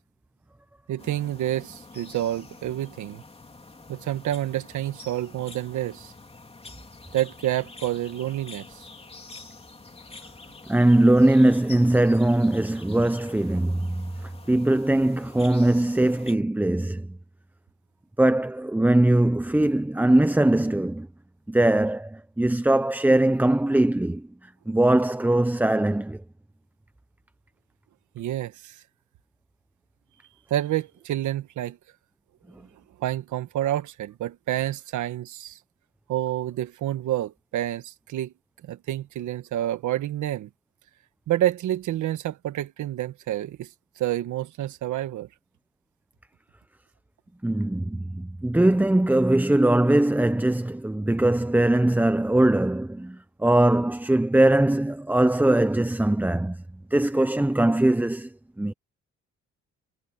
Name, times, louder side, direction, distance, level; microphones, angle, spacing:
voice 1, 0.9-3.2 3.9-6.1 7.1-8.8 28.1-28.8 30.5-31.8 33.0-35.6 36.1-38.3 38.6-40.5 41.3-43.7 44.0-45.3, right 13 dB, 75° right, 1.4 m, -28 dB
sound 1, 1.0-16.4, left 3 dB, 20° left, 3.5 m, -47 dB
voice 2, 10.7-14.1 14.5-17.1 18.2-21.1 21.5-24.2 24.7-26.2 47.4-56.6 56.9-58.3 58.6-58.7, right 1 dB, 5° right, 0.7 m, -21 dB
cardioid pair, 90°, 30 cm